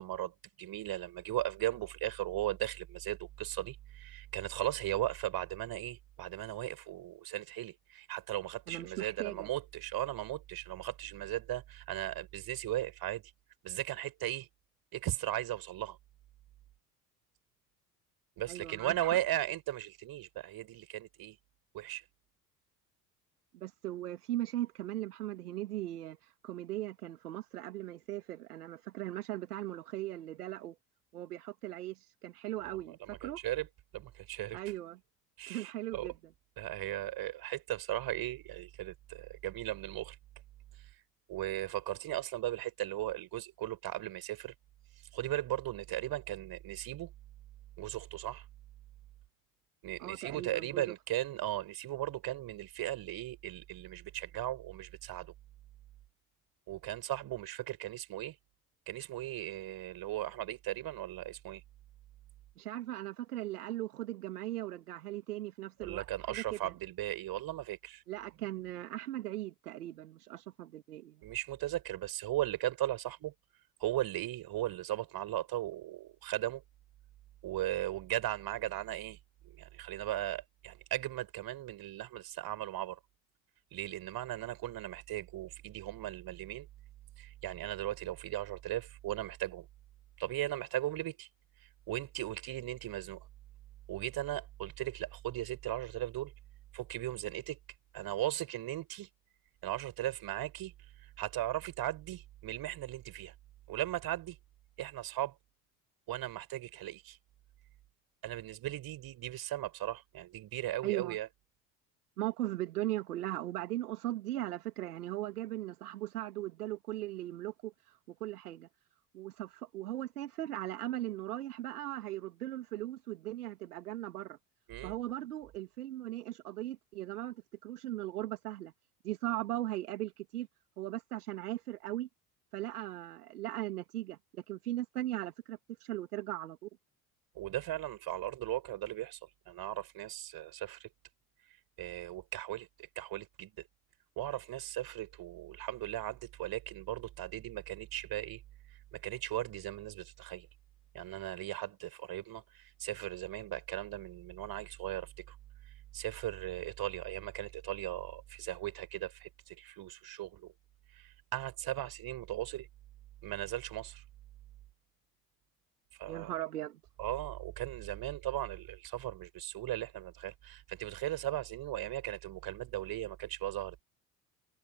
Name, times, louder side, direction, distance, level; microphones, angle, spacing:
voice 1, 0.0-13.2 13.6-14.5 14.9-16.0 18.4-21.4 21.7-22.0 32.7-33.7 33.9-34.6 35.4-36.1 36.6-40.2 40.7-41.0 41.3-44.5 45.1-47.1 47.8-48.5 49.8-55.3 56.7-58.4 58.9-61.6 65.8-68.0 71.2-73.3 73.8-76.6 77.4-79.2 79.4-83.0 83.7-86.7 87.2-89.7 90.2-91.3 91.6-93.3 93.9-96.3 96.7-97.6 97.9-99.1 99.6-100.7 101.0-103.3 103.7-104.4 104.8-105.3 106.1-107.2 108.2-111.3 124.7-125.0 137.3-140.9 141.8-143.7 144.2-150.5 150.9-155.4 155.7-160.5 160.9-162.7 163.2-164.0 166.0-166.3 167.0-173.8, right 14 dB, 50° right, 7.4 m, -37 dB
voice 2, 8.7-9.5 18.5-19.2 23.5-26.2 26.4-30.7 31.1-33.4 34.5-35.0 35.5-36.1 50.0-50.9 62.6-66.7 68.1-71.2 110.8-111.2 112.2-117.7 118.1-118.7 119.1-124.4 124.8-127.4 127.6-128.7 129.0-130.5 130.8-132.1 132.5-134.2 134.5-136.7 166.1-166.8, right 15 dB, 75° right, 3.0 m, -38 dB
figure-of-eight pair, 60°, 46 cm